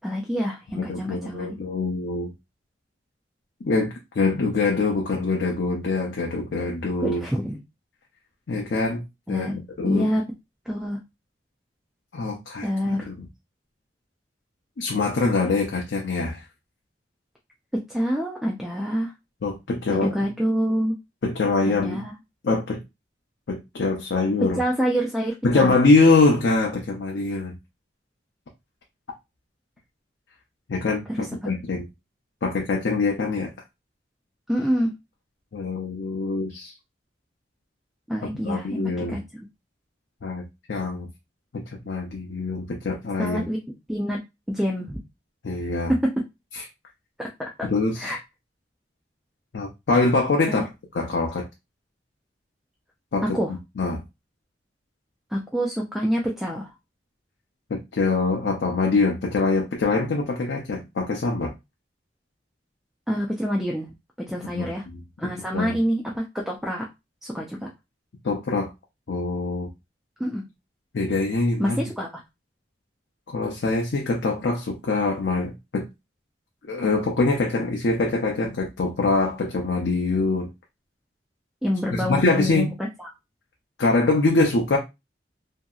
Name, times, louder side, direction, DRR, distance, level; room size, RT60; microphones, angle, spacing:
voice 1, 0.0-1.6 7.0-7.6 9.3-9.5 9.8-10.2 10.7-11.0 12.6-13.1 17.9-19.1 19.9-21.0 21.7-22.1 24.5-25.7 31.1-31.3 34.5-34.9 38.1-39.5 43.2-43.6 43.9-44.2 44.5-45.0 45.9-46.1 47.2-47.7 48.0-48.2 50.5-50.6 53.2-53.5 55.3-56.7 63.1-63.9 64.2-64.8 65.2-66.9 67.2-67.7 70.2-70.4 71.6-72.1 81.6-82.7 83.0-83.1, equal, ahead, -1 dB, 0.4 m, -26 dB
voice 2, 0.7-2.3 3.6-7.2 8.5-9.0 9.3-10.0 12.1-13.3 14.8-16.4 19.4-20.1 21.2-22.1 22.4-22.8 23.5-24.6 25.4-27.6 30.7-31.0 31.5-31.9 32.4-33.5 35.5-36.7 38.4-39.2 40.2-41.1 41.5-43.5 45.4-45.9 46.5-46.6 47.6-48.1 49.5-50.7 50.9-51.5 53.1-53.4 53.8-54.0 57.7-61.5 64.5-64.7 65.5-65.7 68.2-68.7 69.1-69.7 70.9-71.8 73.3-75.9 76.7-80.5 81.9-82.7 83.8-84.8, left 3 dB, 70° left, 0 dB, 0.5 m, -24 dB
2.7 x 2.7 x 2.3 m, 0.23 s
head